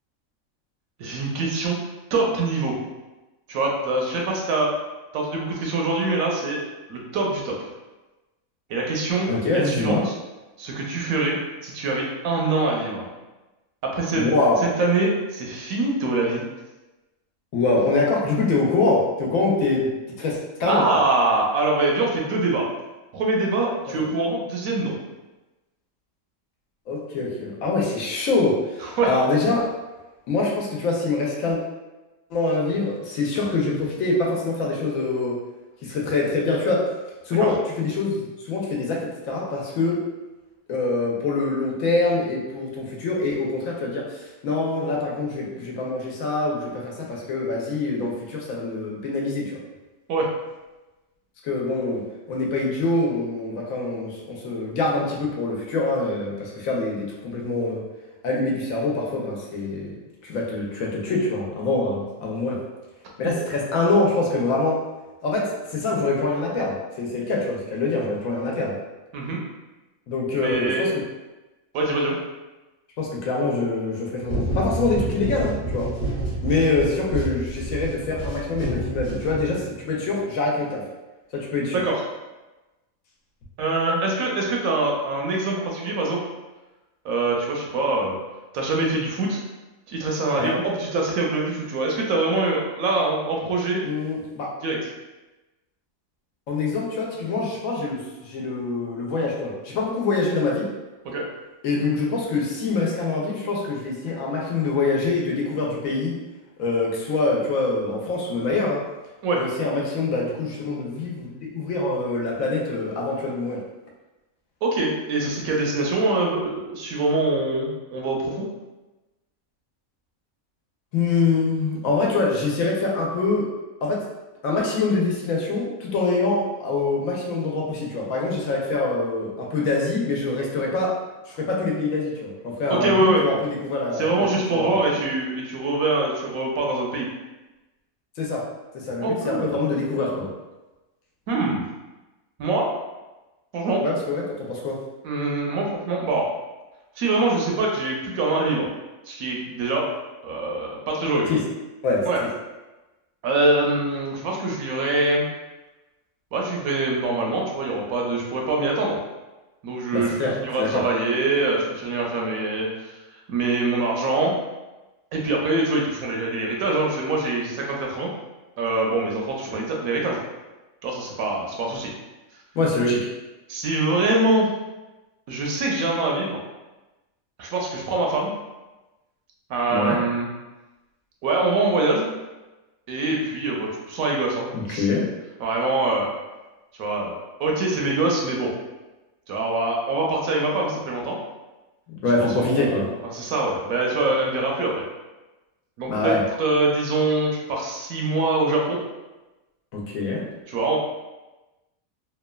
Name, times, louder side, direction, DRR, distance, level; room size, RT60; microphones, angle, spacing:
voice 1, 1.0-1.8 2.1-2.8 3.5-4.7 5.1-6.6 6.9-7.6 8.7-10.1 10.6-13.0 13.8-14.3 14.8-16.4 20.7-22.7 23.1-24.9 29.0-29.1 37.4-37.5 50.1-50.3 69.1-69.4 70.4-70.9 71.7-72.2 81.7-82.0 83.6-86.2 87.0-88.2 88.5-89.4 89.9-93.8 94.6-94.8 101.0-101.2 109.2-109.4 114.6-118.5 132.7-133.2 134.0-137.1 139.0-139.5 141.3-141.6 142.4-142.7 143.5-143.8 145.0-146.3 147.0-148.7 149.1-149.9 150.2-151.3 152.0-152.2 153.2-155.3 156.3-159.0 159.6-162.7 163.3-164.3 165.1-168.1 168.6-170.2 170.8-171.9 173.5-174.5 175.3-176.4 177.4-178.3 179.5-180.3 181.2-182.1 182.9-184.9 185.4-186.1 186.8-187.1 187.4-188.5 189.3-191.2 192.3-192.9 193.1-194.9 195.8-196.1 196.4-198.8 200.5-200.8, right 2 dB, 80° right, -1 dB, 1.0 m, -24 dB
voice 2, 9.3-10.0 14.1-14.6 17.5-19.9 20.2-20.8 23.9-24.0 26.9-29.7 30.3-31.6 32.3-35.4 35.8-36.9 37.2-40.0 40.7-49.6 51.4-52.0 52.3-57.8 58.2-60.0 60.2-62.6 63.2-64.8 65.2-68.7 70.1-70.9 73.0-75.9 76.4-80.8 81.3-81.8 90.4-90.6 93.8-94.5 96.5-100.7 101.6-106.2 106.6-108.8 109.3-113.6 120.9-123.5 123.8-124.0 124.4-130.9 131.3-135.0 138.2-138.4 138.7-140.3 143.8-144.8 151.2-151.4 151.8-152.1 159.9-160.8 172.5-173.1 179.7-180.0 184.5-185.0 191.9-192.9 195.9-196.2 199.7-200.2, left 3 dB, 75° left, -2 dB, 1.0 m, -24 dB
sound 1, 74.3-79.8, right 1 dB, 45° left, 0.9 m, -29 dB
3.0 x 2.1 x 2.2 m, 1.1 s
omnidirectional pair, 1.5 m